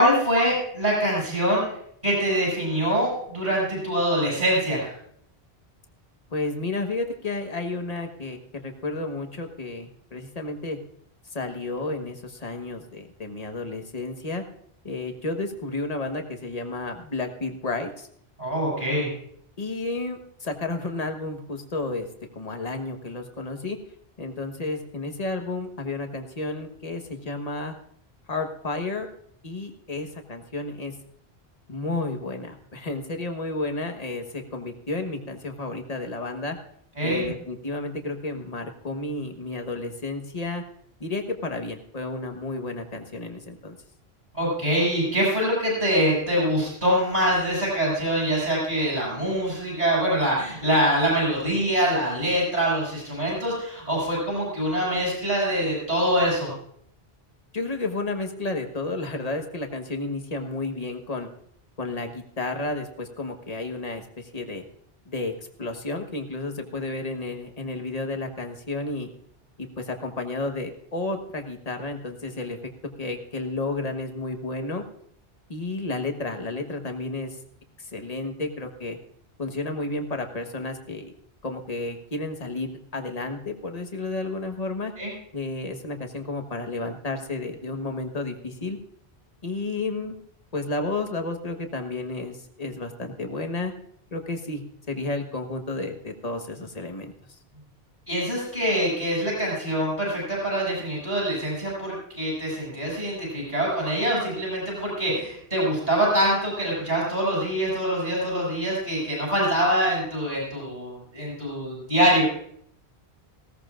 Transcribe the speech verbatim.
¿Cuál fue la canción que te definió durante tu adolescencia? Pues mira, fíjate que hay, hay una que, que recuerdo mucho que precisamente salió en esos años de, de mi adolescencia. Eh, yo descubrí una banda que se llama Black Veil Brides Oh, ok. y sacaron un álbum justo este, como al año que los conocí. Entonces, en ese álbum había una canción que se llama Heartfire y esa canción es muy buena, en serio muy buena. Eh, se convirtió en mi canción favorita de la banda. Eh, Ok. definitivamente creo que marcó mi, mi adolescencia. Diría que para bien, fue una muy buena canción en ese entonces. Ok, ¿y qué fue lo que te, te gustó más de esa canción? Ya sea que la música, bueno, la, la, la melodía, la letra, los instrumentos, o fue como que una mezcla de todo eso. Yo creo que fue una mezcla de todo. La verdad es que la canción inicia muy bien con, con la guitarra, después como que hay una especie de, de explosión que incluso se puede ver en el, en el video de la canción y, y pues acompañado de otra guitarra, entonces el efecto que, que logran es muy bueno. Y la letra, la letra también es excelente, creo que funciona muy bien para personas que como que quieren salir adelante, por decirlo de alguna forma. ¿Eh? Eh, es una canción como para levantarse de, de un momento difícil. Y mm, pues la voz, la voz creo que también es, es bastante buena. Creo que sí, sería el conjunto de, de todos esos elementos. ¿Piensas que, que es la canción perfecta para definir tu adolescencia porque te sentías identificado con ella o simplemente porque te gustaba tanto que la escuchabas todos los días, todos los días, todos los días, que, que no faltaba en tu, en tu, en tu diario?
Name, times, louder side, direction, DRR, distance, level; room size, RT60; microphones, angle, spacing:
voice 1, 0.0-1.6 2.0-4.9 18.4-19.1 37.0-37.3 44.3-56.5 85.0-85.1 98.1-112.2, equal, 45° right, -5 dB, 7.6 m, -24 dB
voice 2, 6.3-10.8 11.3-14.4 14.8-18.1 19.6-22.1 22.3-23.8 24.2-27.7 28.3-29.1 29.4-30.9 31.7-36.6 37.0-40.6 41.0-43.8 57.5-61.3 61.8-64.6 65.1-65.3 65.6-69.1 69.6-72.6 73.0-74.8 75.5-77.4 77.9-79.0 79.4-81.1 81.4-84.9 85.3-88.8 89.4-90.1 90.5-93.7 94.1-94.6 94.9-97.1, left 2 dB, 40° left, 4 dB, 1.4 m, -31 dB
19.5 x 16.5 x 2.5 m, 0.67 s
omnidirectional pair, 1.1 m